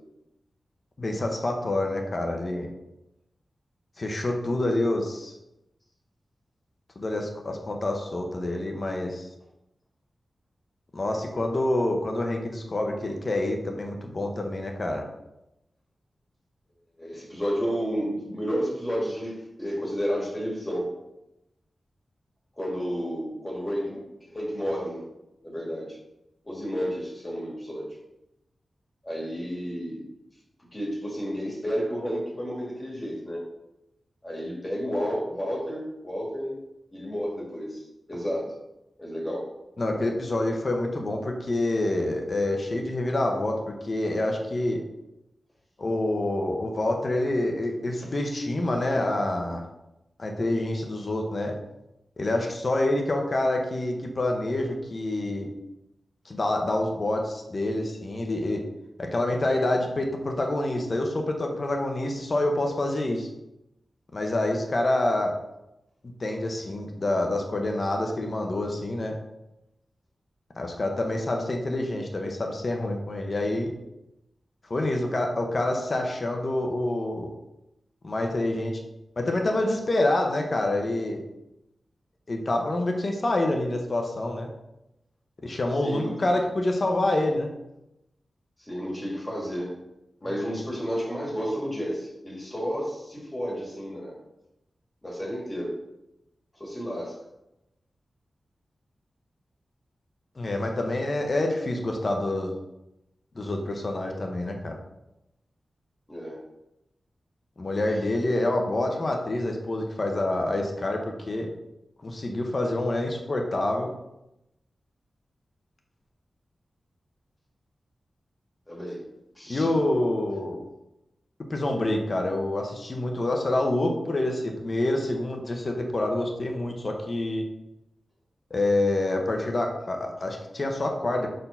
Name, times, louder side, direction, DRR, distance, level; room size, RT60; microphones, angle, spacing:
voice 1, 1.0-2.7 4.0-5.3 7.0-9.3 10.9-15.1 39.8-44.8 45.8-49.6 50.2-51.6 52.2-55.5 56.2-58.6 59.0-63.3 64.1-65.3 66.2-69.2 70.6-73.7 74.6-77.3 78.0-78.8 79.2-81.2 82.3-84.5 85.4-87.5 90.4-90.6 100.4-102.5 103.3-104.8 107.6-111.5 112.0-113.9 119.5-120.6 121.5-127.4 128.5-131.3, left 1 dB, 40° left, 2 dB, 0.9 m, -27 dB
voice 2, 17.0-20.9 22.6-25.1 25.4-26.0 26.4-27.9 29.0-30.0 30.7-33.4 34.2-36.6 36.9-37.8 38.1-38.5 39.0-39.5 85.8-86.1 88.6-89.8 90.2-94.2 95.0-95.8 96.6-97.2 106.1-106.4 118.7-119.0 119.4-119.7, equal, 20° left, -3 dB, 1.8 m, -31 dB
4.5 x 3.8 x 5.6 m, 0.90 s
wide cardioid pair, 135°, 0 cm